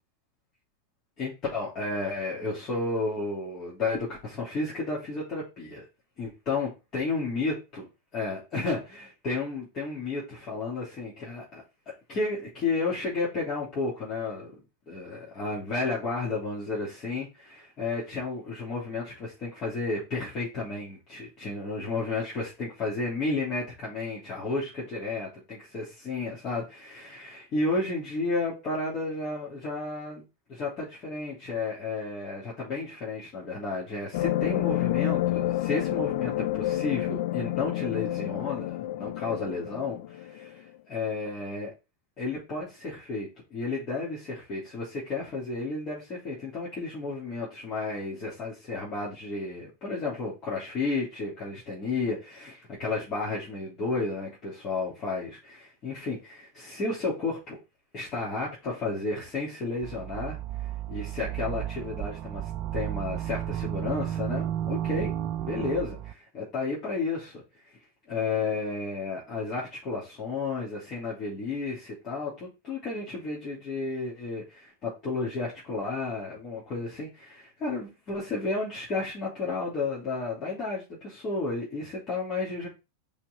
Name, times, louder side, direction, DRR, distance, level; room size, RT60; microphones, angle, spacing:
voice 1, 1.2-5.8 6.2-7.8 8.1-11.6 12.1-14.5 14.9-30.2 30.5-41.7 42.2-57.6 57.9-60.4 60.9-62.4 62.7-65.1 65.4-67.4 68.1-82.7, left 3 dB, 30° left, -7 dB, 3.1 m, -32 dB
sound 1, 34.1-40.5, left 14 dB, 50° left, 0.3 m, -29 dB
sound 2, 59.8-66.1, right 11 dB, 40° right, 0.5 m, -33 dB
5.9 x 5.1 x 3.8 m, 0.27 s
figure-of-eight pair, 90°, 0 cm